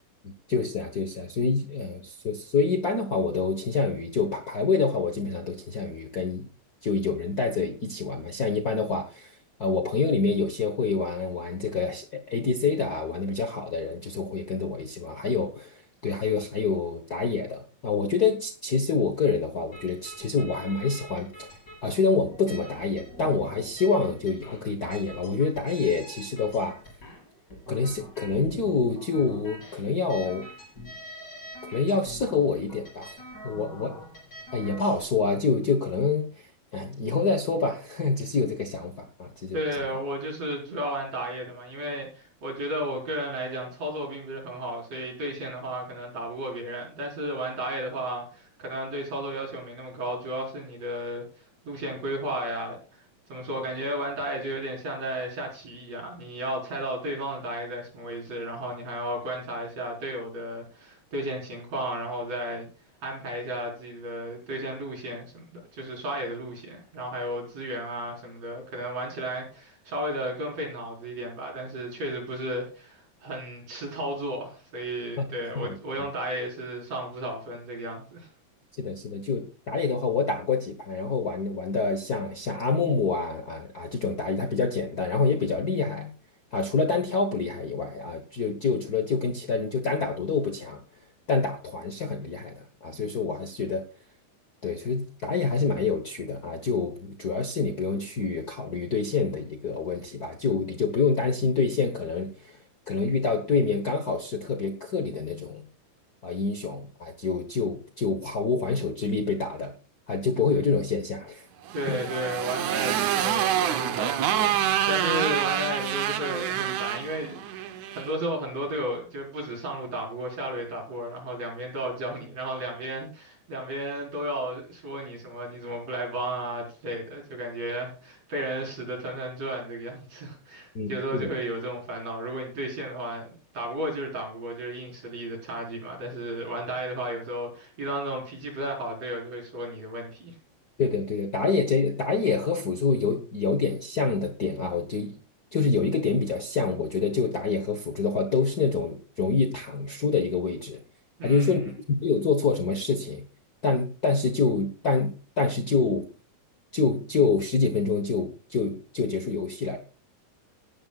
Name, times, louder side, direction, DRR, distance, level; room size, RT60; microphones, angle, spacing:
voice 1, 0.2-6.5 6.8-21.5 21.8-26.7 27.7-30.5 31.6-33.1 33.4-33.9 34.5-36.5 36.7-39.6 75.2-75.3 75.5-75.8 78.8-86.1 86.5-90.8 91.3-93.8 94.6-102.6 102.9-105.6 106.2-109.7 110.1-111.4 111.9-112.1 130.7-131.3 140.8-145.1 145.5-150.8 151.2-151.7 152.0-153.2 153.6-156.1 156.7-159.8, left 4 dB, 85° left, 4 dB, 0.8 m, -27 dB
sound 1, 19.7-35.0, equal, 30° left, 4.5 m, -45 dB
voice 2, 39.5-51.3 51.6-52.8 53.3-62.7 63.0-78.3 111.7-140.4 151.2-151.7, right 1 dB, 50° right, -1 dB, 5.7 m, -33 dB
Motorcycle, 111.7-118.1, right 11 dB, 70° right, 2.0 m, -27 dB
17.5 x 11.5 x 2.4 m, 0.36 s
omnidirectional pair, 3.8 m